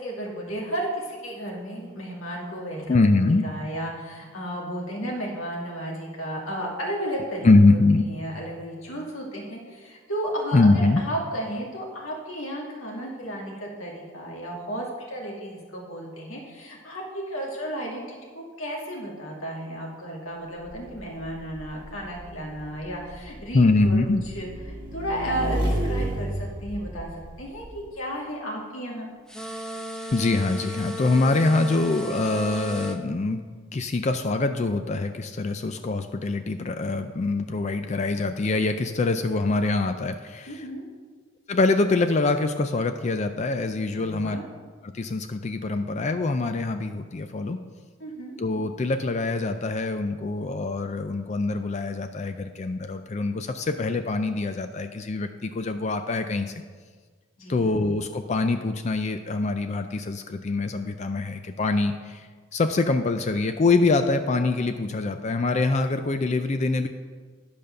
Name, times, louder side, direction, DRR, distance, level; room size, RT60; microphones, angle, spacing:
voice 1, 0.0-7.8 8.0-18.2 18.6-24.0 24.3-27.1 27.4-29.1 40.5-40.8 44.0-44.4 48.0-48.3 57.4-57.8, right 1 dB, 90° left, -2 dB, 2.4 m, -33 dB
voice 2, 2.9-3.4 7.4-8.0 10.5-11.0 23.5-24.2 30.1-33.4 33.7-40.6 41.5-44.4 44.8-47.6 48.4-56.5 57.5-66.9, left 3 dB, 35° left, 8 dB, 0.4 m, -24 dB
Motorcycle / Engine, 20.7-27.8, right 1 dB, 20° right, 1.6 m, -32 dB
sound 1, 29.3-33.0, equal, 5° left, 0.8 m, -35 dB
11.0 x 5.2 x 6.6 m, 1.5 s
head